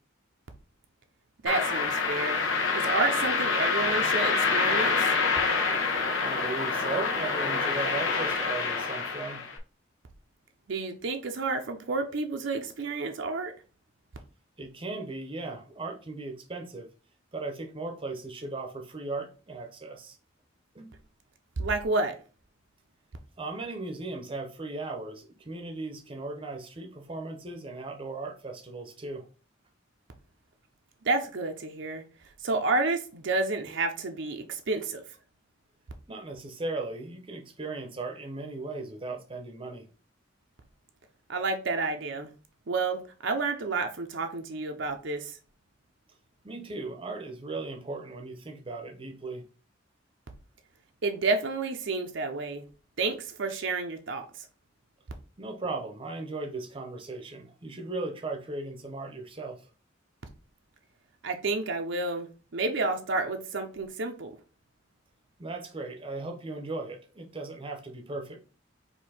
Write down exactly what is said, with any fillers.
That seems fair. Is art something everyone should experience? I believe so. Everyone should have access to art in some form. Do you think it's hard for poor people to experience art? It can be, yeah. Art can be expensive, but I think more places should offer free art access. Like what? Uh, many museums have free hours. Communities can organize street performances and outdoor art festivals too. That's good to hear. So artists doesn't have to be expensive. Not necessarily. You can experience art in many ways without spending money. I like that idea. Well, I learned a lot from talking to you about this. Me too. Art is really important when you think about it deeply. It definitely seems that way. Thanks for sharing your thoughts. No problem. I enjoyed this conversation. You should really try creating some art yourself. I think I will. Maybe I'll start with something simple. That's great. I hope you enjoy it. It doesn't have to be perfect.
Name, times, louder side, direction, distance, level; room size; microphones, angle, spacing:
voice 1, 1.4-2.4 2.7-5.1 10.7-13.5 21.6-22.2 31.0-32.0 32.4-35.0 41.3-42.3 42.7-45.4 51.0-52.7 53.0-54.4 61.2-64.3, right 3 dB, 65° right, 0.7 m, -30 dB
sound 1, 1.5-9.6, left 4 dB, 80° left, 1.1 m, -27 dB
voice 2, 6.1-9.4 14.6-16.9 17.3-20.2 20.7-20.9 23.4-29.3 36.1-39.9 46.4-49.4 55.4-59.6 65.4-68.4, right 3 dB, 25° right, 0.8 m, -37 dB
4.5 x 2.8 x 4.2 m
head